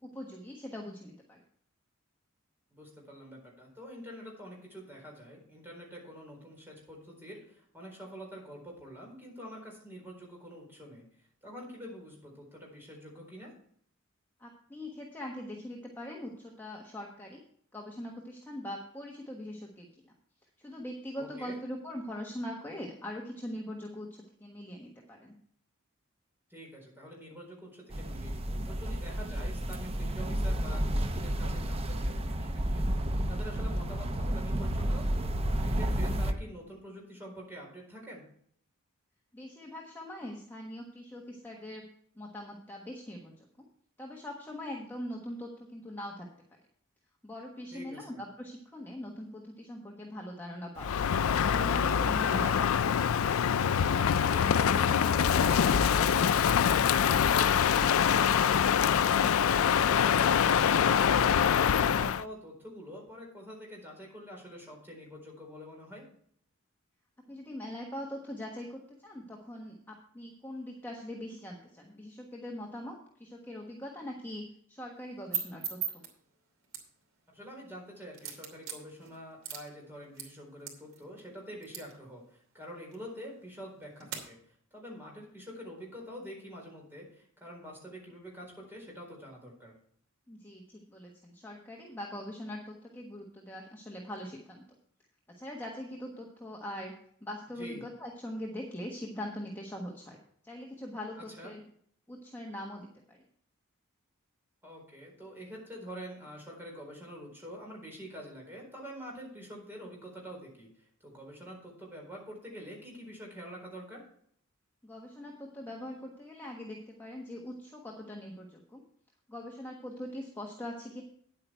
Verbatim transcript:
উপযোগী সেটাও বুঝে নিতে পারে। বুঝতে পারলাম ব্যাপারটা। তো ইন্টারনেটে তো অনেক কিছু দেখা যায়। ইন্টারনেটে কোনো নতুন সেচ পদ্ধতির অনেক সফলতার গল্প পড়লাম, কিন্তু আমার কাছে নির্ভরযোগ্য কোনো উৎস নেই। তখন কিভাবে বুঝবো তথ্যটা বিশ্বাসযোগ্য কিনা? আপনি এক্ষেত্রে আগে দেখে নিতে পারেন উৎসটা সরকারি, গবেষণা প্রতিষ্ঠান বা পরিচিত বিশেষজ্ঞের কিনা। শুধু ব্যক্তিগত ওকে। গল্পের উপর ভরসা না করে আরো কিছু নির্ভরযোগ্য উৎস থেকে মিলিয়ে নিতে পারেন। ঠিক আছে, তাহলে নির্ভরযোগ্য উৎস থেকে মিলিয়ে নিবো। তো যদি দেখা যায় স্থানীয় কৃষি অফিসার বা কৃষকদের কাছে জানতে চাই, তাদের আসলে মতামত কতটা নির্ভরযোগ্য? এক্ষেত্রে তারা কি নতুন প্রযুক্তি সম্পর্কে আপডেট থাকেন? বেশিরভাগ সময় স্থানীয় কৃষি অফিসারদের মতামতটা বেশ নির্ভরযোগ্য। তবে সবসময় একদম নতুন তথ্য কিন্তু নাও থাকতে পারে। বড় কৃষি ঠিক মেলা আছে। বা প্রশিক্ষণে নতুন পদ্ধতি সম্পর্কে ভালো ধারণা পাওয়া যায়। পাওয়া তথ্যগুলো পরে কোথা থেকে যাচাই করলে আসলে সবচেয়ে নির্ভরযোগ্য বলে মনে হয়? আপনি যদি মেলায় পাওয়া তথ্য যাচাই করতে চান, তখন আপনি কোন দিকটা আসলে বেশি জানতে চান? বিশেষজ্ঞদের মতামত, কৃষকের অভিজ্ঞতা নাকি সরকারি গবেষণার তথ্য? আসলে আমি জানতে চাই আরকি সরকারি গবেষণা বা এই যে ধরেন বিশেষজ্ঞদের তথ্য, সেটাতেই বেশি আগ্রহ। কারণ এগুলোতে বিশদ ব্যাখ্যা থাকে। তবে মাঠের কৃষকের অভিজ্ঞতাও দেখি মাঝে মধ্যে। কারণ বাস্তবে কিভাবে কাজ করছে সেটাও তো জানা দরকার। জি, ঠিক বলেছেন। সরকারি বা গবেষণার তথ্যকে গুরুত্ব দেওয়া আসলে ভালো সিদ্ধান্ত। তাছাড়া যাচাইকৃত তথ্য আর বাস্তব জি। অভিজ্ঞতা একসঙ্গে দেখলে সিদ্ধান্ত নিতে সহজ হয়। চাইলে কিছু ভালো আচ্ছা। তথ্যের উৎসের নামও দিতে পারি। ওকে। তো এক্ষেত্রে ধরেন আ সরকারি গবেষণার উৎস আমার বেশিই কাজে লাগে। তবে মাঠের কৃষকদের অভিজ্ঞতাটাও দেখি। তো গবেষণার তথ্য ব্যবহার করতে গেলে কি, কি বিষয় খেয়াল রাখা দরকার? গবেষণার তথ্য ব্যবহার করতে গেলে আগে দেখতে পারেন যে উৎস কতটা নির্ভরযোগ্য, গবেষণার পদ্ধতি স্পষ্ট আছে কি,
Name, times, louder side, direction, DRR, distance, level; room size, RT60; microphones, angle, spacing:
voice 1, 0.0-1.4 14.4-17.4 17.7-20.1 20.6-25.3 39.3-41.8 42.2-43.6 44.0-46.3 47.2-52.7 67.3-74.4 74.7-76.0 90.3-94.6 95.3-96.9 97.2-100.2 100.4-101.6 102.1-103.2 114.8-118.8 119.3-121.0, left 1 dB, 10° left, -1 dB, 1.3 m, -42 dB
voice 2, 2.7-11.0 11.4-13.5 21.2-21.6 26.5-32.8 33.3-38.2 47.7-48.2 52.3-52.5 54.2-58.6 58.9-61.3 61.7-66.1 77.3-84.4 84.7-89.7 97.6-97.8 101.4-101.5 104.6-114.0, equal, 10° right, -2 dB, 4.3 m, -46 dB
sound 1, 27.9-36.3, right 1 dB, 30° right, 0.7 m, -31 dB
Crow, 50.8-62.2, left 8 dB, 80° left, 0.4 m, -25 dB
sound 2, 75.0-84.2, right 8 dB, 85° right, 2.9 m, -43 dB
9.8 x 8.6 x 4.5 m, 0.62 s
head